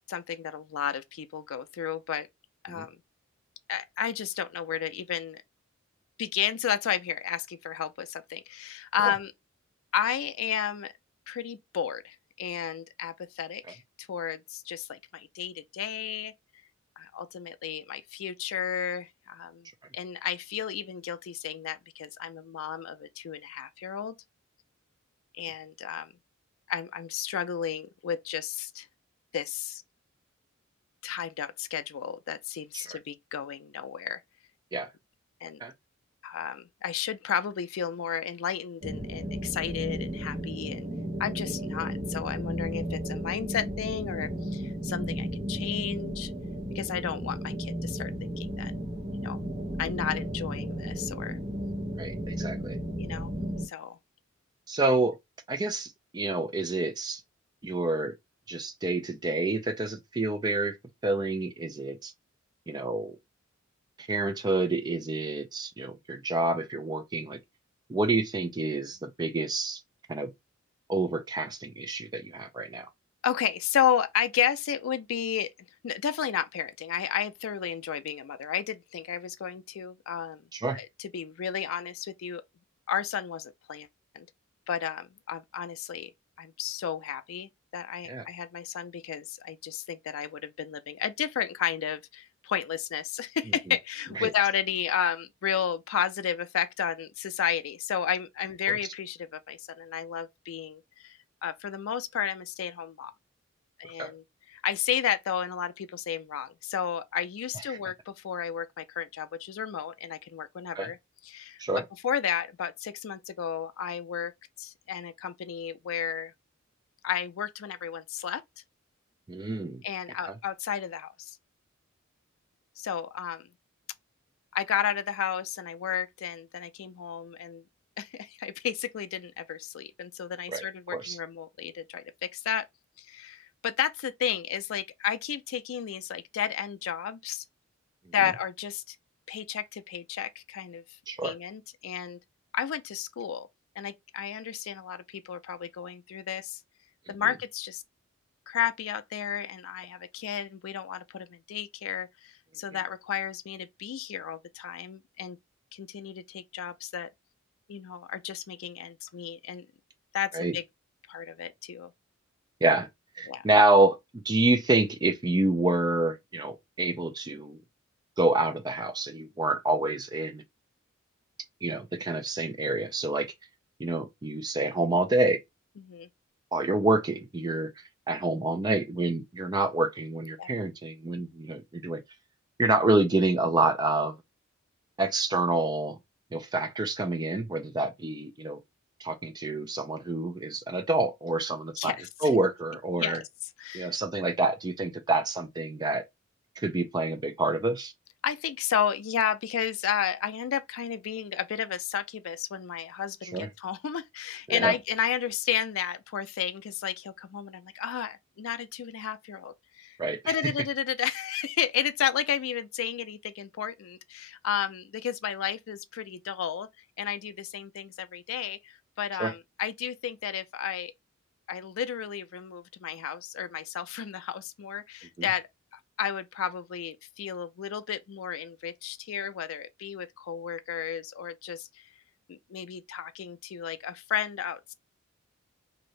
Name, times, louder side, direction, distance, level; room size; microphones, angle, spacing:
voice 1, 0.1-2.3 2.6-3.0 3.7-5.4 6.2-9.3 9.9-10.9 11.3-13.8 14.1-16.3 17.0-19.7 19.9-24.2 25.3-26.1 26.7-28.9 29.3-29.8 31.0-34.2 35.4-35.6 36.2-40.9 41.2-46.3 46.7-48.7 49.2-49.4 49.8-51.4 53.0-53.3 53.6-54.0 73.2-75.5 75.8-80.4 80.7-82.4 82.9-83.9 84.1-84.3 84.7-86.1 86.4-103.1 103.8-111.0 111.3-111.6 112.0-114.3 114.6-116.3 117.0-118.4 119.8-121.4 122.8-123.5 124.5-127.6 128.0-132.7 133.0-137.4 138.1-139.0 139.3-141.0 141.2-142.2 142.5-143.5 143.8-146.6 147.1-147.8 148.5-155.4 155.7-157.1 157.7-159.7 160.1-160.6 161.1-161.9 163.3-163.4 175.8-176.1 180.4-180.5 191.8-192.3 193.0-193.2 193.6-193.9 198.2-210.0 210.3-216.7 217.0-220.9 221.5-225.4 225.7-231.8 232.3-234.7, left 9 dB, 85° left, 0.4 m, -32 dB
sound 1, 38.8-53.7, equal, 50° right, 1.6 m, -34 dB
voice 2, 52.0-52.8 54.7-55.2 55.5-57.2 57.6-58.1 58.5-60.8 61.0-62.1 62.7-63.2 64.0-67.4 67.9-69.8 70.1-70.3 70.9-72.9 80.5-80.8 88.1-88.2 94.2-94.3 104.0-104.1 107.7-107.8 110.8-110.9 111.6-111.8 119.3-119.8 120.3-120.4 130.5-130.6 130.9-131.2 141.1-141.3 160.3-160.6 162.6-162.9 163.2-167.6 168.2-170.4 171.6-173.3 173.8-175.4 176.5-177.7 178.1-182.0 182.6-184.2 185.0-186.0 186.3-188.6 189.0-191.9 192.2-193.2 193.7-196.0 196.6-197.9 203.2-203.5 204.5-204.7 210.0-210.5 219.2-219.3, right 2 dB, 20° right, 0.4 m, -27 dB
2.8 x 2.6 x 3.0 m
head